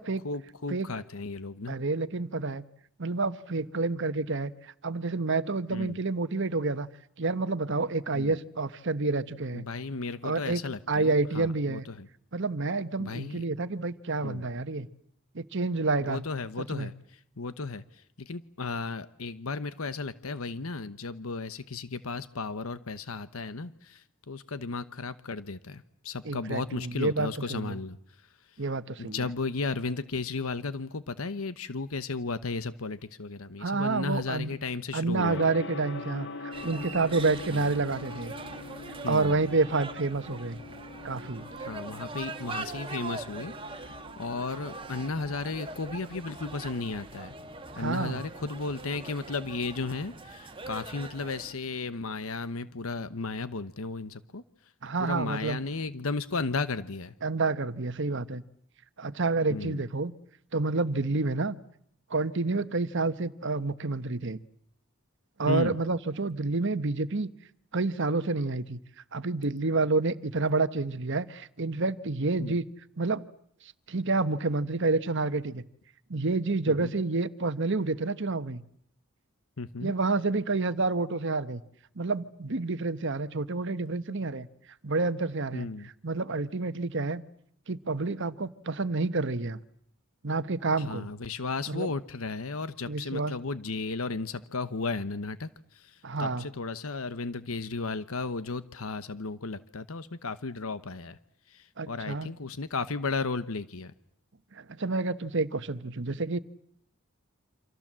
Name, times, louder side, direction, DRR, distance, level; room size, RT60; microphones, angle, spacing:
voice 1, 0.2-1.8 5.7-6.0 8.1-8.4 9.5-12.1 13.0-13.4 14.2-14.5 16.0-28.0 29.0-35.4 37.5-37.7 39.0-39.4 41.6-47.3 47.8-54.4 55.0-57.1 59.5-59.8 65.5-65.8 72.4-72.6 76.7-76.9 79.6-79.9 85.5-85.9 90.8-101.2 101.5-103.9, left 3 dB, 75° left, 13 dB, 1.1 m, -34 dB
voice 2, 1.7-2.6 3.0-6.9 7.2-9.7 10.2-10.6 10.9-11.9 12.3-14.9 15.3-16.2 16.7-16.9 26.2-27.7 28.6-29.3 33.6-34.5 34.9-38.3 39.1-40.6 41.0-41.5 47.8-48.2 54.8-55.6 57.2-58.4 59.0-60.1 60.5-61.6 62.1-64.4 65.4-67.3 67.7-68.8 69.1-72.6 73.0-73.2 73.9-75.6 76.1-78.6 79.8-81.6 82.0-84.5 84.8-85.7 86.0-87.2 87.7-89.6 90.2-91.1 91.7-91.9 92.9-93.3 96.0-96.4 101.8-102.3 104.5-106.4, right 3 dB, 55° right, 13 dB, 1.1 m, -29 dB
Gong, 35.2-54.1, left 3 dB, 55° left, 2.3 m, -46 dB
sound 1, 36.5-51.5, right 3 dB, 25° right, 1.8 m, -42 dB
29.0 x 26.5 x 7.6 m, 0.68 s
head